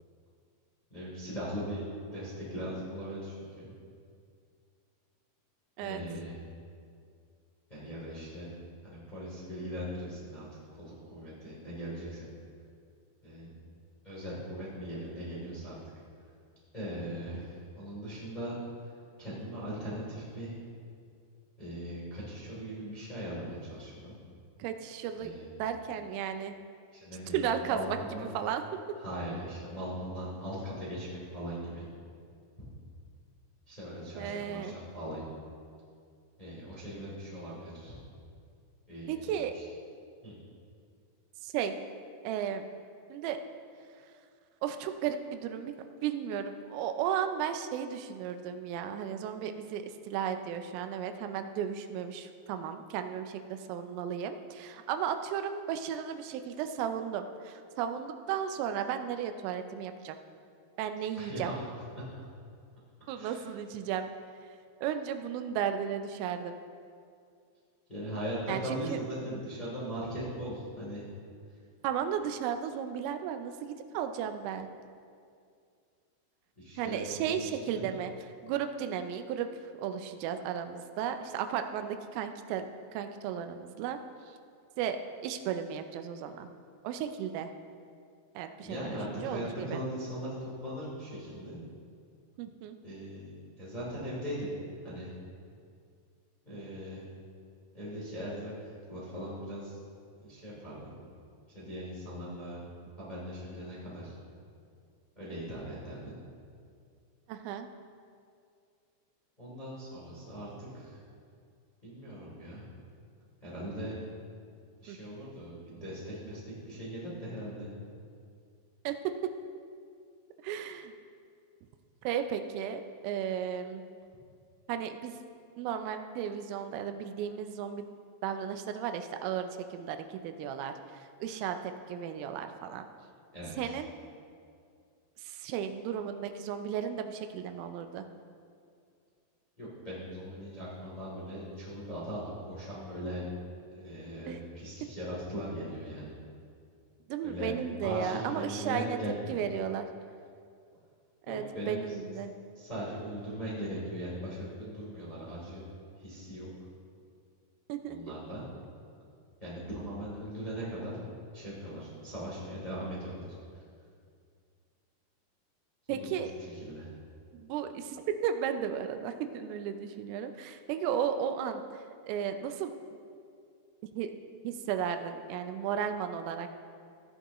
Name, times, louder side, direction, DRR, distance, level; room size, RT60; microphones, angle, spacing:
voice 1, 0.9-3.7 5.8-6.4 7.7-8.5 8.8-10.5 10.8-12.2 13.2-13.5 14.0-15.7 16.7-18.6 19.2-20.5 21.6-24.2 25.1-25.5 26.9-28.3 29.0-31.9 33.7-35.2 36.4-38.0 38.9-39.3 39.5-39.6 40.2-40.3 61.1-62.3 63.1-63.4 67.9-71.1 76.6-77.8 88.6-90.3 90.6-91.6 92.8-93.3 93.6-94.6 94.8-95.1 96.4-97.0 97.7-98.5 98.9-99.8 100.2-100.9 101.5-102.6 103.0-104.1 105.2-106.2 109.4-111.0 111.8-112.6 113.4-114.0 114.8-117.7 133.3-133.7 139.6-143.2 143.7-146.1 147.2-149.3 151.3-151.8 152.5-155.6 156.0-156.5 157.8-158.4 159.4-160.9 161.3-163.2 165.9-166.9, equal, 15° left, -7 dB, 1.9 m, -39 dB
voice 2, 24.6-25.3 25.6-26.5 27.3-28.6 34.2-34.7 39.1-39.5 41.4-41.7 42.2-42.6 43.1-43.4 44.6-45.7 46.0-60.2 60.8-61.5 63.1-64.1 64.8-66.6 68.5-69.0 71.8-74.7 76.8-79.5 79.8-82.7 82.9-84.0 84.8-86.5 86.8-87.5 88.4-89.8 92.4-92.8 107.3-107.7 114.9-115.0 118.8-118.9 119.2-119.3 120.4-120.9 122.0-123.8 124.7-125.2 125.6-127.9 128.2-132.9 133.6-133.9 135.2-138.1 144.3-144.4 147.1-149.0 149.3-149.9 151.3-152.3 157.7-158.2 165.9-166.3 167.3-171.6 172.1-172.7 174.0-176.6, right 8 dB, 90° right, 8 dB, 3.3 m, -34 dB
16.5 x 9.9 x 3.0 m, 2.3 s
omnidirectional pair, 5.7 m